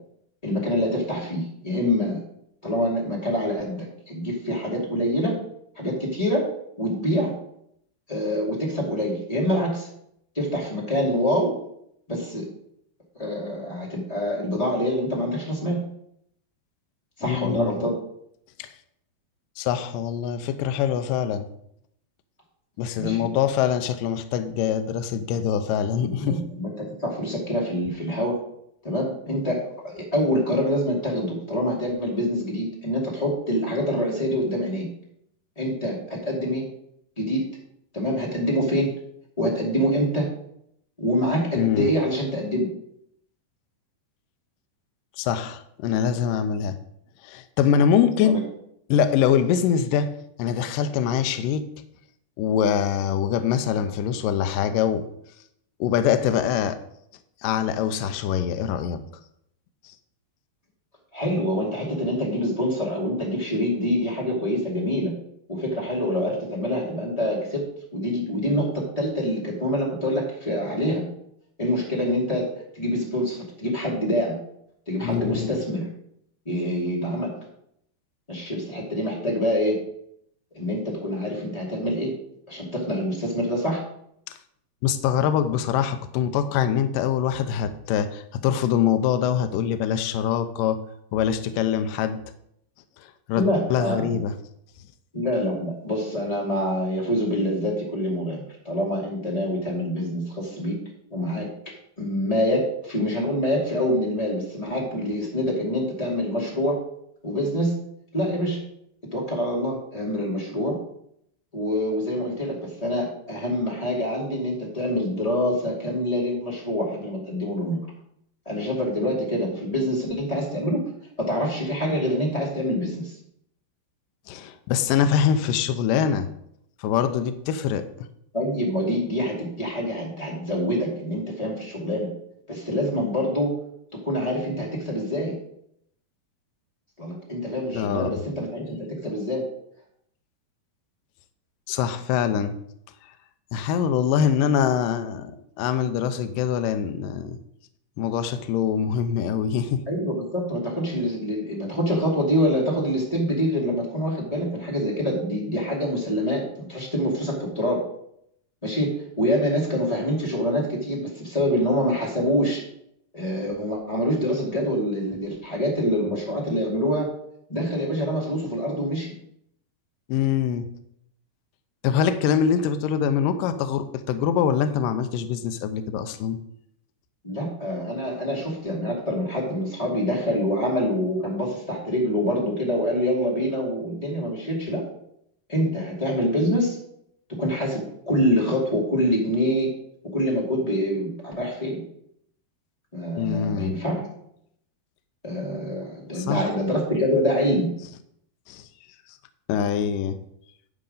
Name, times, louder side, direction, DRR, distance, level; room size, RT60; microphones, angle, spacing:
voice 1, 0.4-2.2 2.6-5.4 5.7-6.4 6.8-7.3 8.1-9.9 10.3-11.5 12.1-12.4 13.2-15.8 17.2-17.9 23.0-23.2 26.0-28.4 28.8-29.6 29.8-34.9 35.5-36.6 37.2-37.5 37.9-38.9 39.4-40.3 41.0-42.7 48.2-48.4 61.1-65.1 65.5-67.6 67.9-71.0 71.6-72.5 72.7-74.4 74.9-75.8 76.4-77.3 78.3-79.8 80.5-82.1 82.5-83.8 93.3-94.1 95.1-100.8 101.1-101.5 102.0-106.8 107.2-107.8 108.1-108.6 109.1-110.8 111.5-117.9 118.4-120.8 121.2-123.1 128.3-132.1 132.5-133.5 133.9-135.4 137.0-139.4 149.9-157.8 158.6-162.6 163.1-167.1 167.5-169.1 177.2-184.8 185.5-186.8 187.3-189.7 190.1-191.8 192.9-194.0 195.2-197.7, equal, 35° left, -3 dB, 0.6 m, -25 dB
voice 2, 17.2-17.8 18.6-18.7 19.6-21.5 22.8-26.4 41.6-41.9 45.2-46.8 47.2-48.4 48.9-51.7 52.4-55.1 55.8-56.8 57.4-59.0 75.0-75.5 84.3-84.4 84.8-90.8 91.1-92.2 93.0-94.3 124.3-126.3 126.8-128.1 137.7-138.1 141.7-142.6 143.5-147.4 148.0-149.9 170.1-170.8 171.8-176.4 193.2-193.8 196.1-196.5 198.5-198.7 199.5-200.2, left 8 dB, 80° left, 9 dB, 2.0 m, -24 dB
10.5 x 5.1 x 5.5 m, 0.73 s
omnidirectional pair, 4.6 m